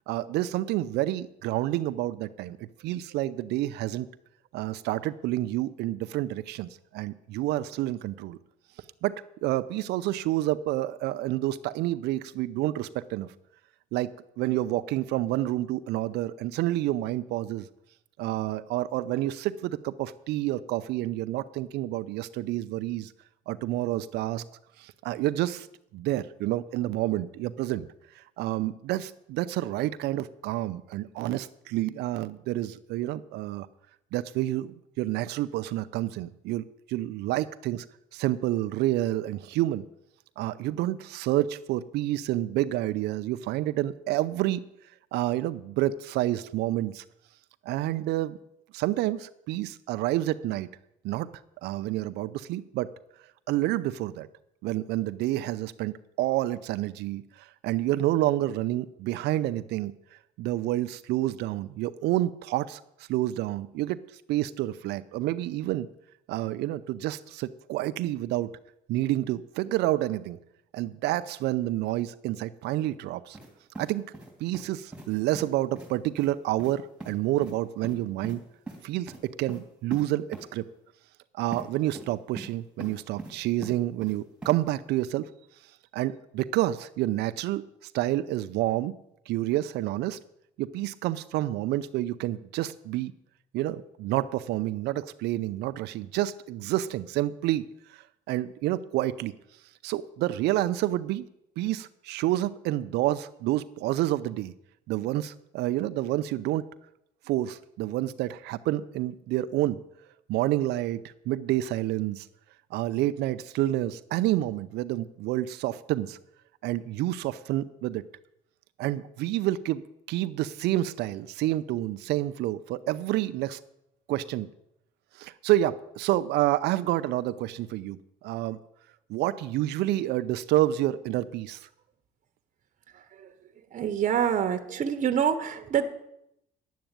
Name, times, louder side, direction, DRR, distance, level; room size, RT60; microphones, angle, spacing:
voice 1, 0.1-4.1 4.5-8.4 9.0-9.2 9.4-13.3 13.9-14.1 14.4-17.7 18.2-23.1 23.5-24.4 24.8-25.7 25.9-27.9 28.1-33.7 34.1-37.9 38.1-39.8 40.4-44.6 45.1-47.0 47.7-48.4 48.7-50.7 51.0-51.3 51.6-52.9 53.5-54.3 54.6-59.9 60.4-62.8 63.1-64.0 64.3-65.9 66.3-68.5 68.9-70.4 70.7-73.4 73.8-74.0 74.4-78.4 78.8-80.7 81.4-85.3 85.9-88.9 89.3-90.2 90.6-93.1 93.5-97.6 97.9-99.3 99.8-101.3 101.6-104.5 104.9-106.7 107.3-109.8 110.3-112.3 112.7-116.2 116.6-118.0 118.8-119.8 120.1-123.6 124.1-124.5 125.2-128.6 129.1-131.7, right 15 dB, 85° right, 13 dB, 0.6 m, -29 dB
sound 1, 73.3-73.5 73.7-74.7 74.9-75.1 75.3-75.5 75.7-75.9 76.2-76.3 76.6-76.7 77.0-77.1 77.4-77.5 77.8-78.4 78.7-78.8 79.1-79.2 79.5-79.6 79.9-80.0 80.3-80.4 81.5-81.6 81.9-82.5 82.8-83.3 83.6-84.1 84.4-84.5, right 2 dB, 5° right, 3.2 m, -40 dB
voice 2, 132.9-133.3 133.7-135.9, right 8 dB, 50° right, 7 dB, 1.2 m, -27 dB
10.5 x 7.9 x 8.9 m, 0.80 s
cardioid pair, 110°, 17 cm